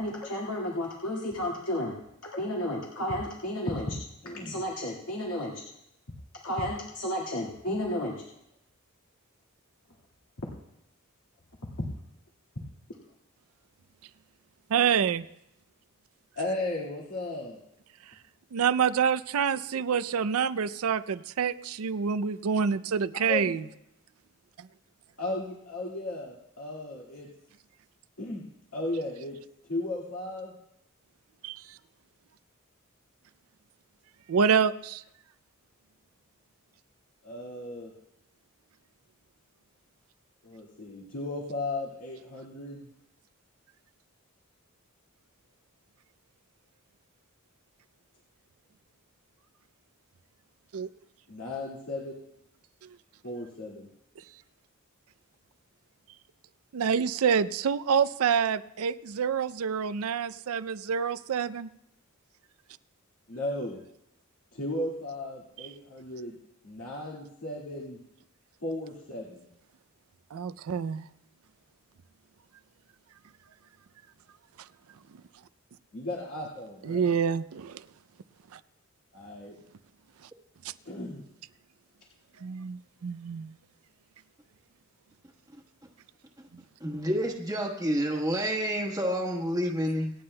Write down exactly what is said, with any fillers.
Chandler McGuire, Lucy Tom, Dylan, Nina Newland, Kyan, Nina Newland, selected, Nina Newland, Kyan, selected, Nina Newland. Hey. Hey, what's up? Not much. I was trying to see what's your number so I could text you when we're going into the cave. Oh, oh yeah. Uh, it's oh yeah, it's two oh five. What else? Uh, let's see, two oh five, eight hundred. Nine seven four seven. Now you said two oh five, eight hundred, nine seven zero seven? No. two oh five, eight hundred, nine seven four seven. Okay. You got an iPhone, right? Yeah. Alright. This junk is lame, so I'm leaving.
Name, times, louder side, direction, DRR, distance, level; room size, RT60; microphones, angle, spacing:
voice 1, 0.0-2.0 2.2-4.0 4.2-5.6 6.4-8.2 10.4-10.5 16.4-17.6 23.3-23.6 25.2-27.3 28.2-29.4 29.7-30.5 37.2-37.9 40.4-42.9 51.3-52.1 53.2-53.9 63.3-63.8 64.5-66.4 66.6-68.0 68.6-69.5 75.9-77.1 79.1-79.6 80.9-81.2, left 1 dB, 75° left, -3 dB, 1.9 m, -34 dB
voice 2, 14.7-15.3 18.5-23.6 24.6-24.7 31.4-31.8 34.3-35.0 50.7-50.9 52.8-52.9 56.7-61.7 65.6-65.7 70.3-71.1 76.8-77.8 78.5-78.6 80.6-80.7 82.4-83.5, right 6 dB, 80° right, 13 dB, 0.4 m, -27 dB
voice 3, 86.8-90.1, equal, 15° right, -1 dB, 1.2 m, -29 dB
27.0 x 9.5 x 2.2 m, 0.81 s
head